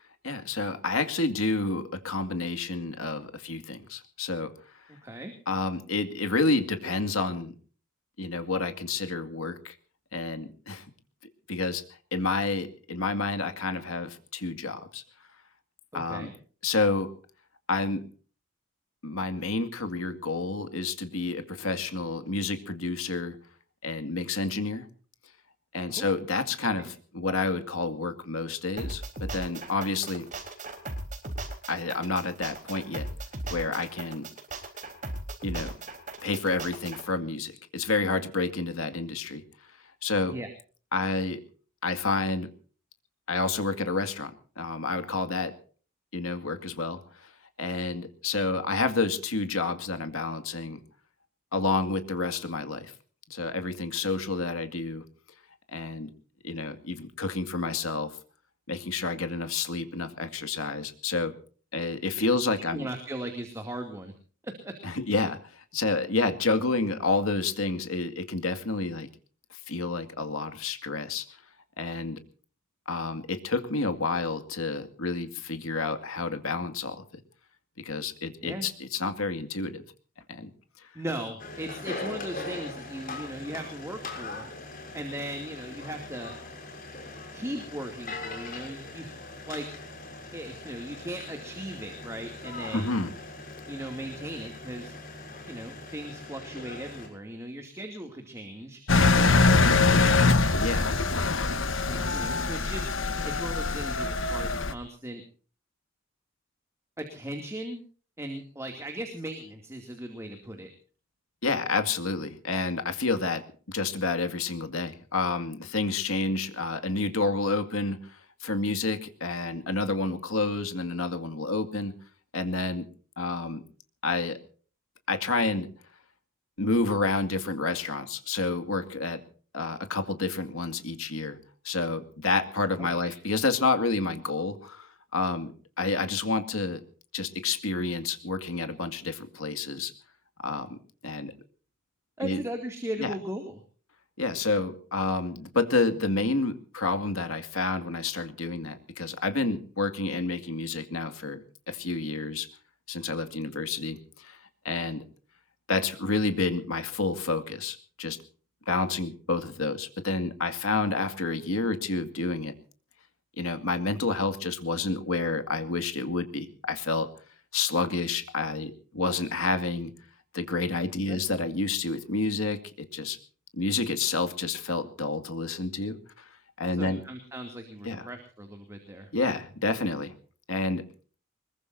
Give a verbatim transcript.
Yeah, so I actually do a combination of a few things. So, Okay. um, it it really depends on, you know, what I consider work and b because in my in my mind, I kind of have two jobs. Um, Okay. so I'm my main career goal is to be a professional music producer and mix engineer. And so Oh, that's kind of okay. what I would call work most days. But then obviously I I'm not at that point yet where I can, you know, pay for everything from music. It's very hard to break into that industry. So Yeah. I I find I also work at a restaurant. Um, I would call that, you know, work as well. And so I have those two jobs that I'm balancing along with the rest of my life. So everything social that I do and, you know, even cooking for myself, making sure I get enough sleep, enough exercise. So uh, it feels like Which one I'm I feel like is the hard one. yeah. So yeah, juggling all those things, it, it can definitely like feel like a lot of stress. And um, it took me a while to really figure out how to balance all of it because it, Yeah. it's it's not very intuitive. And No, it's it's one of those things that you you know, you have to work for, and then, you know, you have to keep working for, you know, you like, eh, you know, you can't achieve it, right? And then, Mhm. you know, maintain it because, you know, things fluctuate everywhere. You know, your schedule could change Yeah. and, you know, so it's just it's one of those things that requires constant attention and, like, I guess maintenance is a good way to put it. Yeah, absolutely. And I feel that just about every single day. Um, things change. Uh, a new door will open for music, and another one will close, and then another one will open. And then um, I I try and move around different restaurants. So work at uh, a couple different ones each year. So that part of my life, Okay. because that's not really my goal. Um, I, I just want to just experience working at a bunch of different places. Um, and That's an it yeah, understandable goal. yeah, so, um but the the main problem that I found when I started doing that because I've been working and making music now for a few years since I left university, and that's really been my full focus, just balancing both of those, but then I found after a year or two of doing it, you know, my mental health just wasn't where I wished it would be. I felt sluggish. I wasn't having the great ideas that I used to with music. It just music itself just felt dull to listen to. And So it then kinda sounds like you were yeah. depressed for a little bit there. Yeah, definitely. And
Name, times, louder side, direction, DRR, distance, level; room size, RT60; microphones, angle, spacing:
voice 1, 0.2-4.5 5.5-7.5 8.2-9.7 10.1-10.8 11.5-11.8 12.1-15.0 15.9-16.3 16.6-17.1 17.7-18.0 19.0-23.4 23.8-24.9 25.7-30.3 31.7-33.1 33.5-34.3 35.4-35.7 36.2-39.4 40.0-40.3 40.9-41.4 41.8-42.5 43.3-45.5 46.1-47.3 47.6-50.8 51.5-52.9 53.3-55.0 55.7-56.1 56.4-58.1 58.7-61.4 61.7-62.9 64.8-69.1 69.5-71.2 71.8-72.2 72.9-77.0 77.8-79.8 80.3-80.5 92.7-93.1 100.6-100.9 111.4-121.9 122.3-122.8 123.2-123.6 124.0-124.4 125.1-125.7 126.6-129.2 129.5-131.4 131.6-135.5 135.8-136.8 137.1-139.9 140.4-140.8 141.0-141.3 142.2-142.4 143.0-143.1 144.2-152.5 152.9-154.4 154.6-155.0 155.7-158.2 158.7-162.5 163.4-167.1 167.5-169.9 170.3-173.2 173.5-176.3 176.6-177.0 177.8-178.1 179.1-180.1 180.5-180.8, left 3 dB, 85° left, 8 dB, 2.2 m, -29 dB
voice 2, 4.9-5.3 15.9-16.3 25.9-26.1 26.8-26.9 40.3-40.5 62.7-64.1 64.4-64.7 78.4-78.7 80.9-84.5 84.9-86.3 87.3-89.1 89.5-89.8 90.3-92.9 93.7-94.9 95.5-101.2 101.9-102.9 103.2-105.2 107.0-107.8 108.2-110.7 132.8-132.9 142.2-143.6 171.1-171.2 176.7-179.1, right 1 dB, 15° right, 4 dB, 2.5 m, -38 dB
sound 1, 28.8-37.0, right 2 dB, 35° right, 3.8 m, -37 dB
sound 2, 81.4-97.1, left 3 dB, 40° left, 6.4 m, -41 dB
Engine, 98.9-104.7, left 3 dB, 65° left, 1.2 m, -23 dB
24.5 x 22.0 x 2.7 m, 0.40 s
head